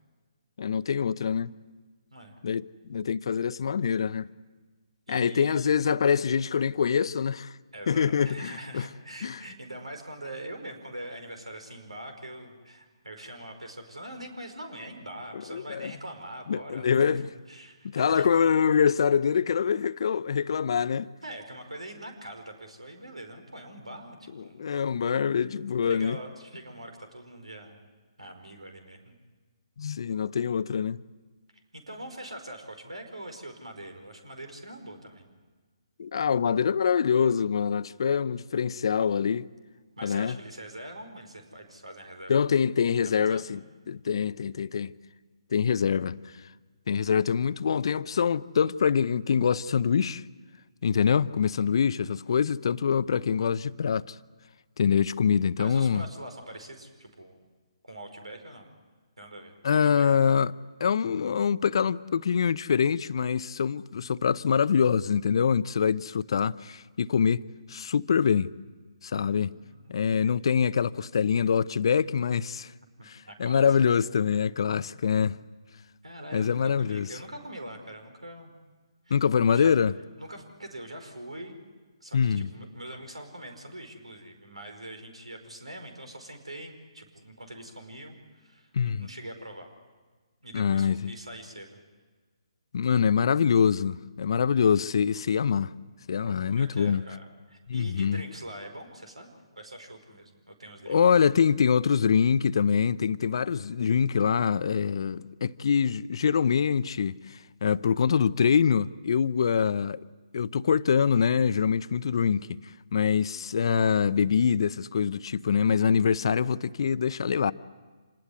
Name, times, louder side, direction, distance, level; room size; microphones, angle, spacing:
voice 1, 0.6-1.5 2.4-4.3 5.1-7.5 7.9-8.8 9.2-9.4 15.5-15.9 16.5-17.3 17.8-21.1 24.6-26.2 29.8-31.0 36.0-39.5 40.0-40.4 42.3-43.6 43.9-44.9 45.5-46.2 46.9-50.2 50.8-54.2 54.8-56.0 59.6-60.5 60.8-67.4 67.7-68.5 69.0-69.5 69.9-72.7 73.1-75.4 76.3-77.1 79.1-79.9 82.1-82.5 88.7-89.1 90.5-91.0 92.7-95.7 96.1-97.0 97.7-98.2 100.9-110.0 110.3-112.5 112.9-117.5, left 7 dB, 55° left, 0.7 m, -24 dB
voice 2, 5.1-5.7 7.7-18.3 21.2-24.6 25.9-27.8 28.2-29.2 31.7-35.3 40.0-42.5 43.0-43.4 46.0-46.1 55.6-57.4 57.8-58.7 59.2-60.2 69.1-70.1 73.0-73.9 76.0-78.5 79.0-79.2 79.4-79.7 80.2-81.5 82.0-89.7 90.4-91.8 94.6-94.7 96.2-101.3 117.5-117.6, right 1 dB, 85° right, 5.0 m, -43 dB
26.5 x 19.5 x 9.7 m
figure-of-eight pair, 140°, 3 cm